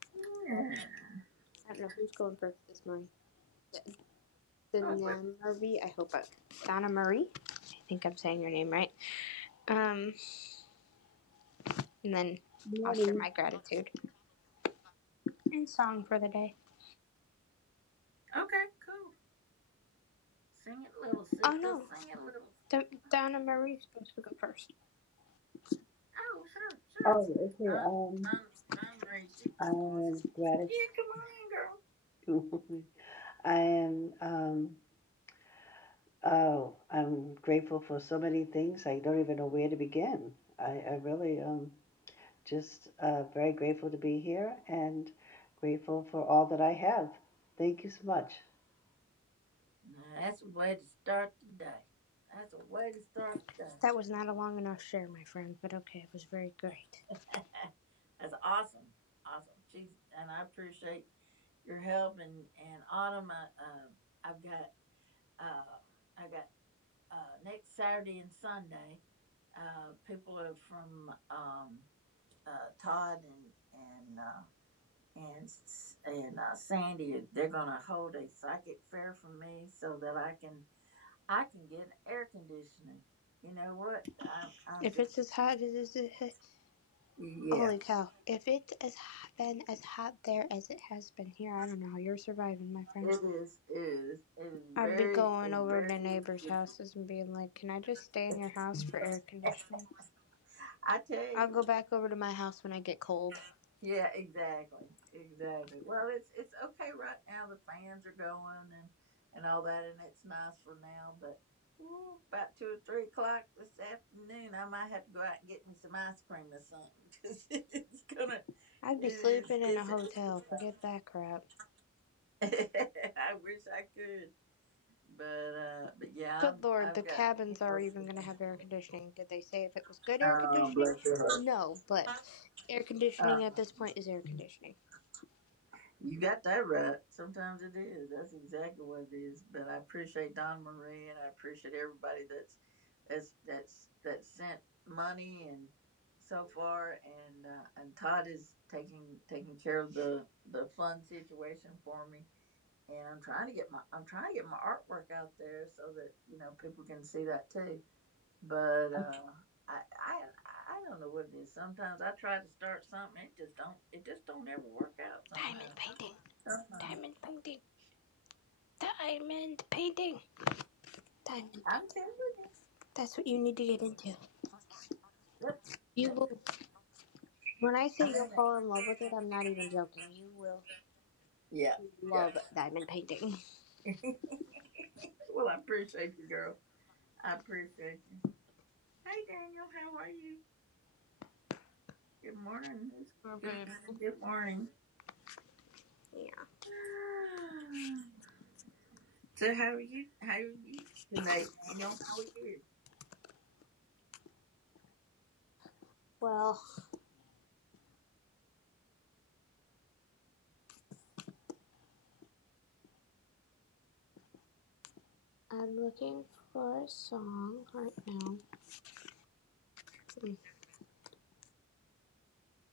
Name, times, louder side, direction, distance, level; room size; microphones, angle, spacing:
voice 1, 0.1-1.2 1.9-2.0 4.8-5.1 18.3-19.1 20.7-22.5 26.2-27.1 27.7-27.8 28.2-28.4 28.8-29.3 29.9-30.0 30.7-31.8 49.8-51.8 52.3-53.8 57.3-57.7 58.2-58.9 59.2-59.4 59.7-61.0 61.6-63.9 64.2-64.7 65.4-65.8 66.2-66.4 67.1-69.0 69.5-71.8 72.5-74.5 75.2-80.6 80.9-83.0 83.4-84.9 87.2-87.7 93.0-96.5 98.3-98.4 99.0-99.2 99.4-99.7 99.9-100.0 100.5-101.6 103.3-103.5 103.8-108.9 109.3-111.3 111.8-116.9 117.2-117.8 118.1-118.4 119.0-119.8 120.3-120.6 122.4-124.3 125.1-126.5 126.8-127.2 127.7-127.8 128.1-128.3 130.2-131.4 132.1-132.2 132.6-132.7 133.2-133.4 135.1-135.2 135.7-142.4 143.1-143.6 144.0-144.6 144.9-145.7 146.3-148.4 148.7-152.2 152.9-157.8 158.4-159.4 159.7-165.7 166.4-167.0 171.6-172.5 175.4-175.6 176.0-176.1 177.4-177.7 178.0-178.3 178.7-179.1 179.4-180.1 180.7-180.8 181.5-181.8 182.1-182.4 183.8-184.4 184.7-186.5 187.2-188.2 189.0-190.4 192.2-193.0 193.4-194.7 196.6-198.4 199.4-200.8 201.1-202.6, right 2 dB, 55° right, 1.3 m, -40 dB
voice 2, 1.7-2.5 2.9-3.1 3.7-4.0 4.7-10.7 11.6-12.4 12.8-13.9 14.6-14.7 15.3-16.5 16.8-16.9 21.4-21.9 22.7-24.7 25.7-25.8 53.8-57.0 84.8-86.3 87.5-93.1 94.8-99.8 101.3-103.5 118.8-121.4 126.4-130.9 131.3-132.4 132.7-134.7 164.6-164.9 165.3-166.2 166.8-167.6 168.8-171.0 171.3-171.6 173.0-174.3 174.7-174.9 176.0-176.7 177.6-180.6 182.0-183.6 188.2-188.3 191.5-191.6 193.2-194.0 195.3-195.4 196.1-196.5 197.7-197.9 201.2-201.4 201.9-202.2 206.2-206.7 215.5-216.3 216.5-218.4 218.7-219.1 220.2-220.4, left 8 dB, 90° left, 0.3 m, -36 dB
voice 3, 12.7-13.2 27.0-28.3 29.6-30.7 32.3-34.8 35.5-35.9 36.2-40.3 40.6-41.7 42.2-47.2 47.6-48.4 158.9-159.0, left 2 dB, 10° left, 0.5 m, -34 dB
3.8 x 2.5 x 2.4 m
head